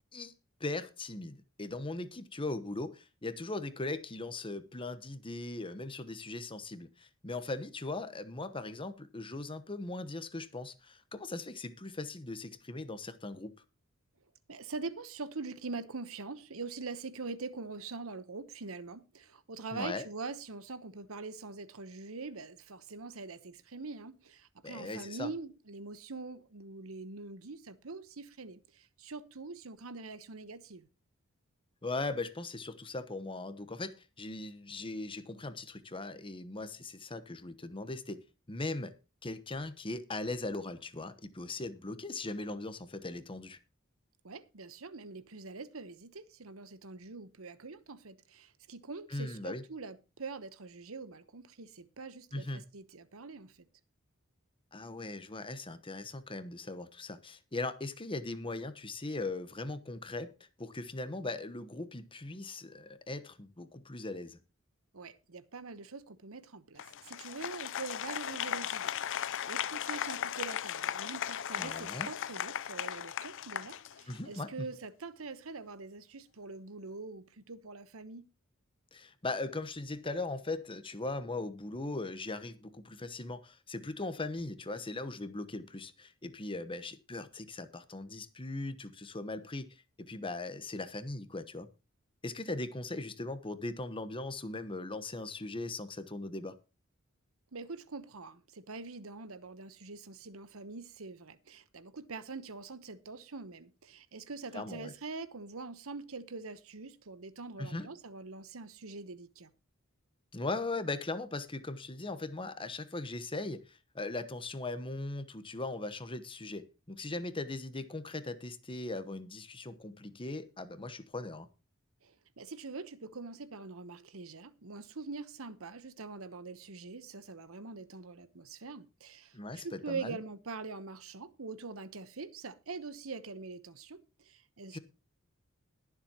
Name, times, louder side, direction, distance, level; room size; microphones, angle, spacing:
voice 1, 0.6-13.5 19.7-20.0 24.6-25.3 31.8-38.9 39.2-43.6 49.1-49.6 52.3-52.6 54.7-60.3 60.6-64.4 71.5-72.1 74.1-74.7 78.9-91.7 92.2-96.6 104.5-104.9 107.6-107.9 110.3-121.5 129.3-130.2 134.7-134.8, left 2 dB, 25° left, 1.1 m, -39 dB
voice 2, 14.5-30.9 44.2-53.6 64.9-78.2 97.5-109.5 122.0-134.8, right 4 dB, 70° right, 1.0 m, -44 dB
Applause, 66.8-74.4, left 9 dB, 65° left, 0.6 m, -37 dB
21.0 x 7.3 x 2.9 m
head